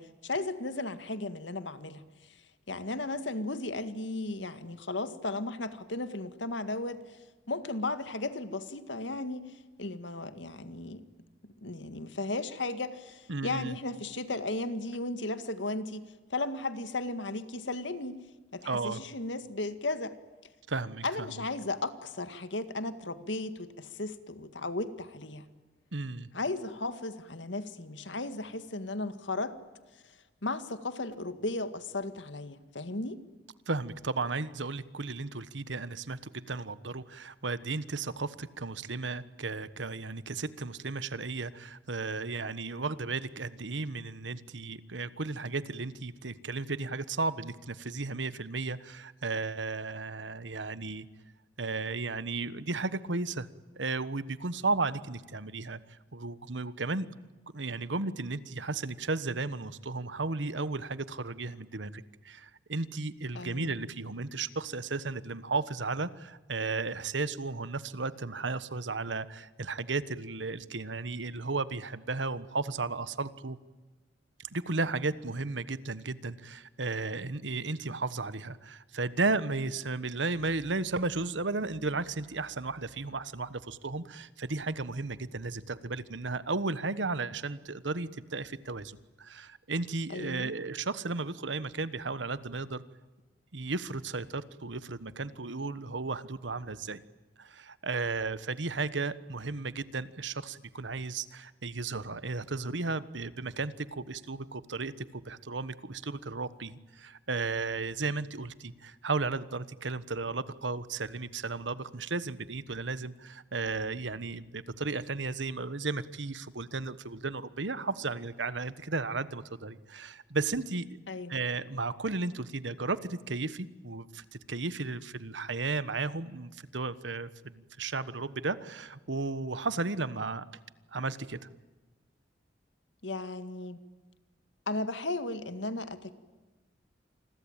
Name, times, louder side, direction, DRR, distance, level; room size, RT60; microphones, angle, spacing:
voice 1, 0.0-2.0 2.7-7.2 7.5-11.0 11.6-18.3 18.5-20.2 21.0-25.5 26.3-29.6 30.4-33.2 63.3-63.7 90.1-90.5 121.1-121.4 133.0-133.8 134.7-136.1, left 2 dB, 80° left, 11 dB, 1.9 m, -35 dB
voice 2, 13.3-13.8 18.6-19.0 20.7-21.4 25.9-26.3 33.7-51.1 51.6-53.5 53.8-55.8 56.1-57.1 57.5-73.6 74.4-92.8 93.5-97.0 97.4-120.9 121.3-130.4 130.9-131.5, right 3 dB, 80° right, 16 dB, 1.3 m, -34 dB
28.0 x 22.0 x 9.0 m, 1.2 s
head